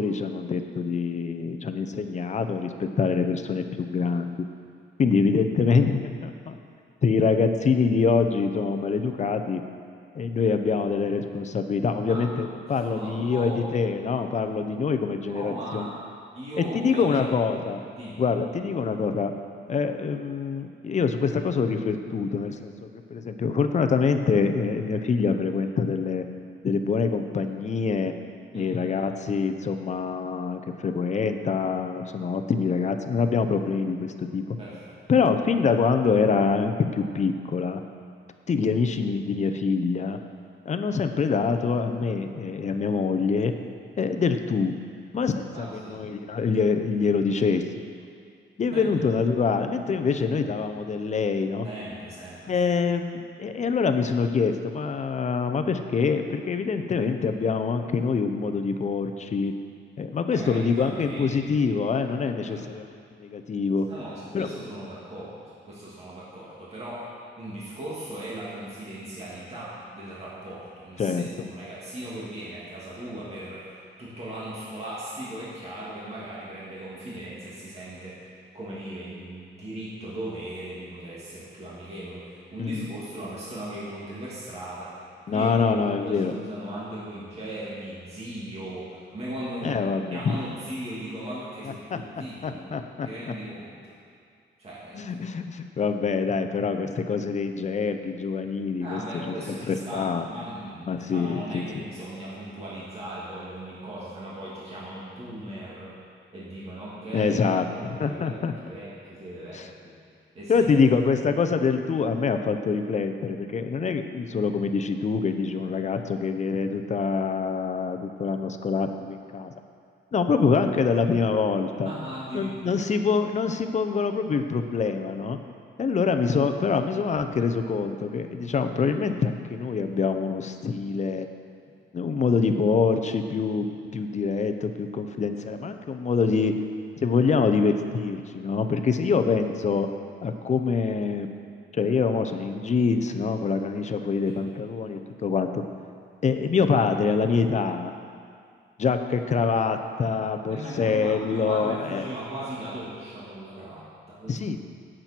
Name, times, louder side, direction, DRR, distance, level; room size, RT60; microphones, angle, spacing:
voice 1, 0.0-4.4 5.0-6.6 7.0-9.6 10.1-15.9 16.6-17.8 18.2-19.3 19.7-22.7 23.1-26.3 26.6-28.1 28.5-34.4 35.1-37.8 38.5-40.2 40.7-43.5 44.0-44.7 45.1-47.7 48.6-51.7 52.5-59.5 60.0-62.9 63.2-63.9 64.3-64.5 71.0-71.2 82.6-82.9 85.3-86.3 89.6-90.4 91.9-92.0 92.4-93.3 94.9-99.0 99.3-100.2 100.9-101.6 107.1-107.7 108.0-108.5 109.5-109.7 110.5-119.5 120.1-121.9 122.3-125.4 125.8-131.3 131.9-136.5 137.0-139.9 140.2-141.3 141.7-145.6 146.2-147.9 148.8-152.0 154.3-154.6, left 5 dB, 35° left, 7 dB, 0.7 m, -25 dB
voice 2, 12.7-13.9 15.3-16.0 16.3-17.3 17.9-18.2 28.5-28.9 34.6-35.0 45.5-46.0 48.7-48.8 51.6-52.5 60.2-61.4 62.4-62.6 63.9-85.0 85.3-85.6 85.9-89.8 90.1-93.9 94.6-95.0 98.8-106.0 106.3-107.3 107.7-109.9 110.3-110.7 121.8-122.9 144.2-144.4 150.5-154.6, right 1 dB, 35° right, -8 dB, 2.6 m, -38 dB
17.5 x 7.6 x 4.5 m, 2.3 s
wide cardioid pair, 155°, 19 cm